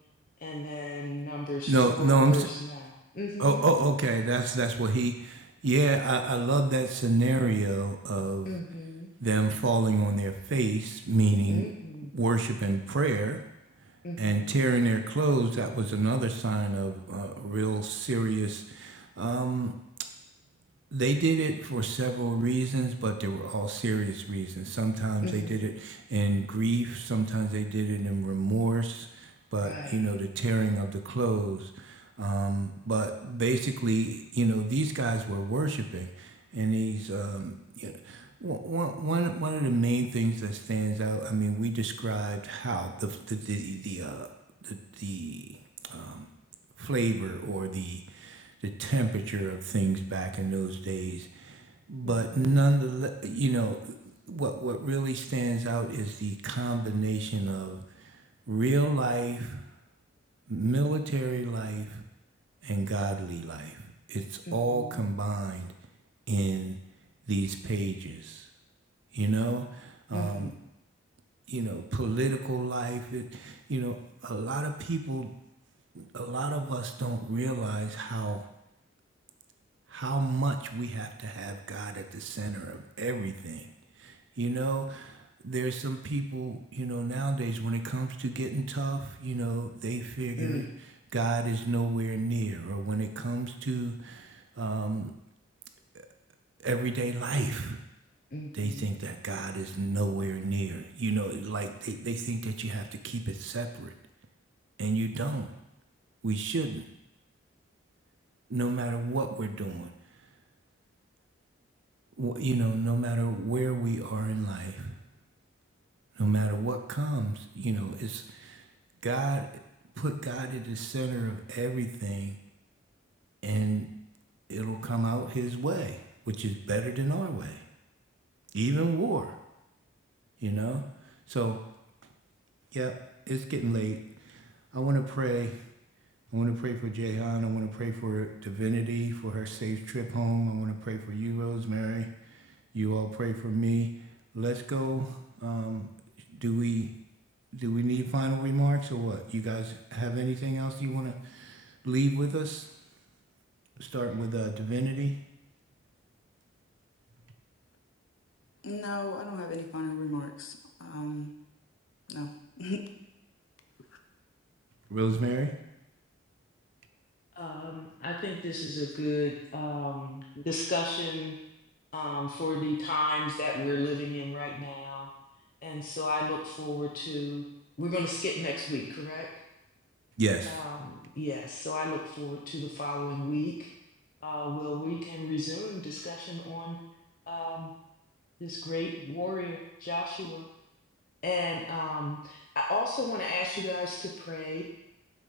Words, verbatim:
and then numbers No, no, four, I'm. s- verse nine. Mm-hmm. Oh, oh, okay. That's that's what he. Yeah, I, I love that scenario of Mm-hmm. them falling on their face, meaning Mm-hmm. worship and prayer, and Mm-hmm. tearing their clothes. That was another sign of uh, real serious. Um, they did it for several reasons, but they were all serious reasons. Sometimes they did Mm-hmm. it in grief, sometimes they did it in remorse, but you Right. know, the tearing of the clothes. Um, but basically, you know, these guys were worshiping, and these, um, you know, one, one, one of the main things that stands out. I mean, we described how the the the the, uh, the, the um, flavor or the the temperature of things back in those days, but nonetheless, you know, what what really stands out is the combination of real life, military life, and godly life. It's all Mm-hmm. combined in these pages, you know. Um, Mm-hmm. you know, political life. It, you know, a lot of people, a lot of us don't realize how how much we have to have God at the center of everything. You know, there's some people, you know, nowadays when it comes to getting tough, you know, they figure Mm. God is nowhere near. Or when it comes to um, everyday life, they Mm-hmm. think that God is nowhere near. You know, like they, they think that you have to keep it separate. And you don't. We shouldn't, no matter what we're doing. Wh- You know, no matter where we are in life, no matter what comes, you know, it's God, put God at the center of everything, and it'll come out His way, which is better than our way, even war, you know? So, yeah, it's getting late. I want to pray. I want to pray for Jehan. I want to pray for Divinity, for her safe trip home. I want to pray for you, Rosemary. You all pray for me. Let's go. Um, do we do we need final remarks or what? You guys have anything else you want to leave with us? Starting with uh, Divinity. No, I don't have any final remarks. Um, no. Rosemary. Um, I think this is a good um, discussion um, for the times that we're living in right now. And so I look forward to, we're going to skip next week, correct? Yes. Um, yes, so I look forward to the following week uh, where we can resume discussion on um, this great warrior, Joshua. And um, I also want to ask you guys to pray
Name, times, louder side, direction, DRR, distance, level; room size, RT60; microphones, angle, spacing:
voice 1, 0.4-2.5 2.8-2.9 3.1-3.6 8.5-9.1 11.5-12.1 14.0-14.6 25.2-25.7 29.6-30.0 52.0-52.6 64.5-65.0 70.1-70.5 90.4-90.6 98.3-98.9 167.4-171.4 171.9-175.1 175.6-177.4 177.8-179.3 180.5-183.7 184.2-186.8 187.3-187.7 188.4-190.4 191.2-194.6, left 1 dB, 45° left, -1 dB, 0.9 m, -34 dB
voice 2, 1.7-2.5 3.4-8.5 9.2-11.7 12.1-13.4 14.2-19.8 20.9-44.3 44.6-45.6 45.9-46.3 46.8-54.0 54.3-58.2 58.5-59.7 60.5-62.0 62.6-65.7 66.3-66.8 67.3-68.5 69.1-70.5 71.5-75.3 75.9-78.5 79.9-83.7 84.0-95.1 95.9-96.1 96.6-97.8 98.5-103.9 104.8-105.5 106.2-106.9 108.5-109.9 112.2-115.0 116.2-118.7 119.0-119.5 120.0-122.4 123.4-123.9 124.5-127.6 128.5-129.4 130.4-131.6 132.7-133.0 133.3-135.6 136.3-144.1 144.3-145.9 146.3-146.9 147.5-152.7 153.8-155.2 164.9-165.6 180.2-180.7, right 2 dB, 70° right, 7 dB, 0.7 m, -30 dB
voice 3, 158.6-161.3 162.1-162.8, left 2 dB, 85° left, 6 dB, 1.0 m, -36 dB
7.5 x 6.5 x 5.7 m, 0.87 s
head